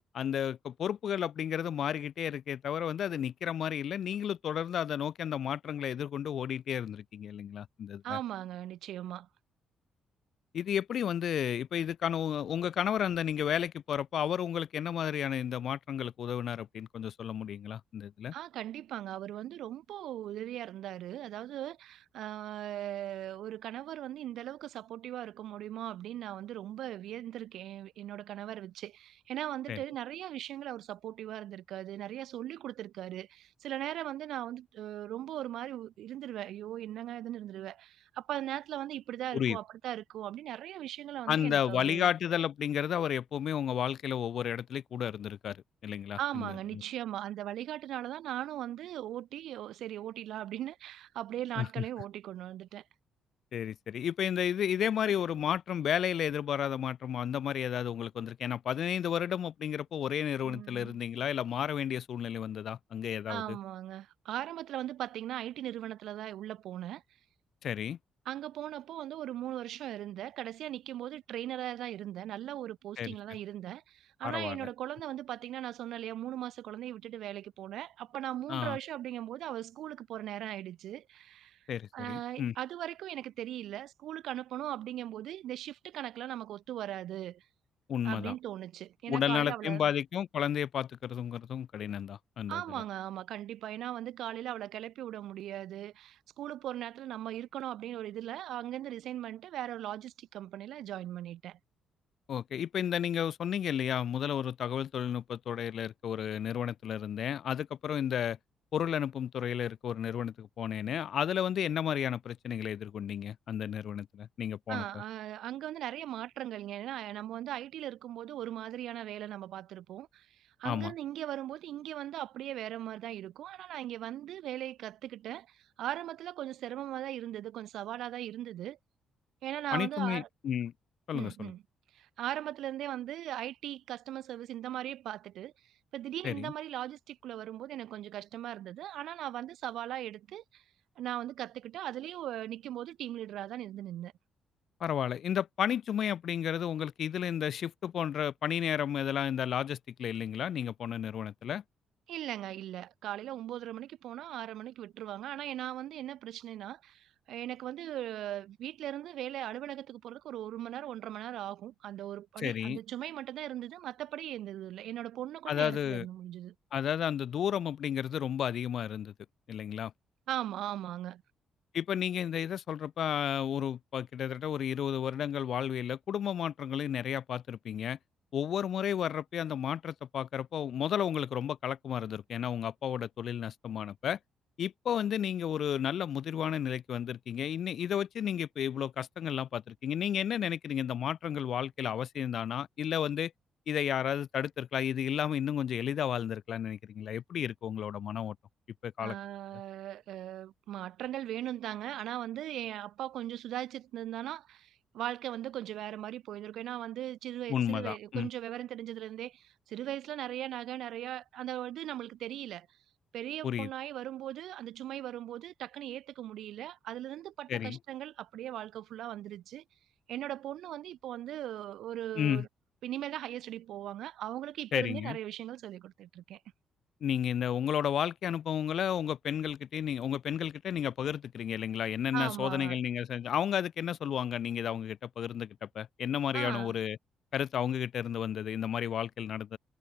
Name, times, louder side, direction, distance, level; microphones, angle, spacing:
voice 1, 0.1-8.2 10.5-18.3 29.7-29.8 39.3-39.6 41.3-46.5 51.6-51.8 53.5-63.6 67.6-68.0 73.0-73.1 74.2-74.6 78.5-78.8 81.7-82.5 87.9-88.3 89.1-92.6 102.3-108.4 108.7-114.8 120.6-120.9 129.7-130.7 131.1-131.5 136.2-136.5 144.8-151.6 162.4-162.8 165.5-166.1 166.7-169.1 169.5-169.9 171.7-178.0 178.3-184.2 184.6-193.3 193.7-198.4 198.8-199.1 207.5-208.3 213.4-213.7 217.5-217.8 222.2-222.4 224.7-225.2 227.0-237.0 237.3-239.6, left 9 dB, 65° left, 0.4 m, -32 dB
voice 2, 8.0-9.3 18.3-42.1 46.2-52.8 60.4-61.0 63.3-67.0 68.3-81.6 81.9-87.4 88.0-89.9 92.5-101.6 114.7-128.8 129.4-130.3 131.1-131.6 131.9-140.6 141.0-144.1 152.1-166.5 170.3-171.2 199.0-212.7 213.1-219.6 220.1-222.5 222.8-226.4 232.1-232.8 236.3-236.8, right 12 dB, 80° right, 0.4 m, -39 dB
cardioid pair, 90°, 0 cm